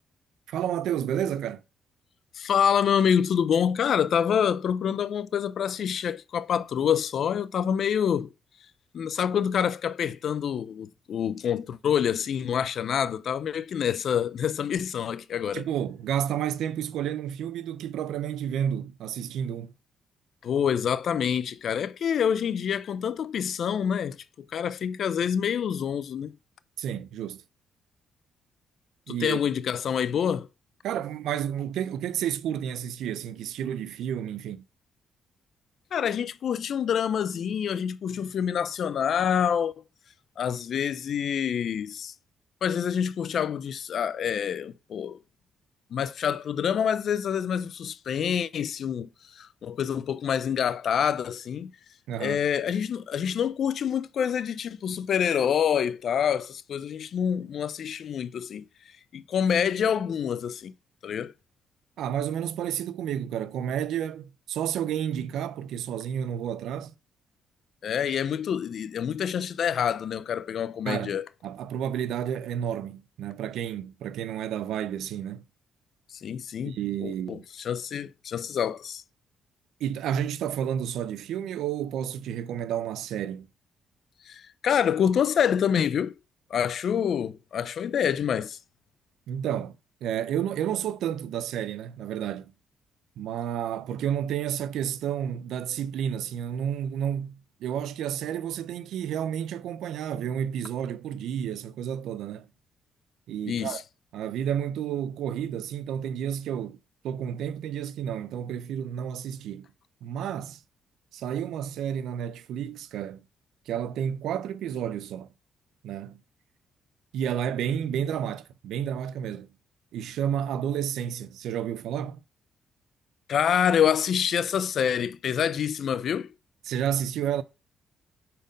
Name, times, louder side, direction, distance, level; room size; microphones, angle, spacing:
voice 1, 0.5-1.6 15.5-19.7 26.8-27.4 29.1-29.4 30.8-34.6 52.1-52.4 62.0-66.9 70.9-71.1 71.4-75.4 76.6-77.4 79.8-83.5 89.3-89.8 90.0-92.5 93.2-102.5 103.3-103.8 104.1-106.8 107.0-109.7 110.0-110.6 111.1-113.2 113.7-115.3 115.8-116.2 117.1-119.5 119.9-122.2 126.6-127.4, right 9 dB, 80° right, 0.5 m, -31 dB
voice 2, 2.3-8.3 8.9-15.6 20.4-24.2 24.5-26.3 29.1-30.5 35.9-39.7 40.4-42.1 42.6-45.2 45.9-51.7 52.2-58.6 59.1-60.7 61.0-61.3 67.8-71.2 76.1-79.0 84.3-86.1 86.5-88.6 103.4-103.8 123.3-126.3, left 8 dB, 60° left, 0.4 m, -27 dB
5.2 x 4.2 x 5.1 m
cardioid pair, 90°, 0 cm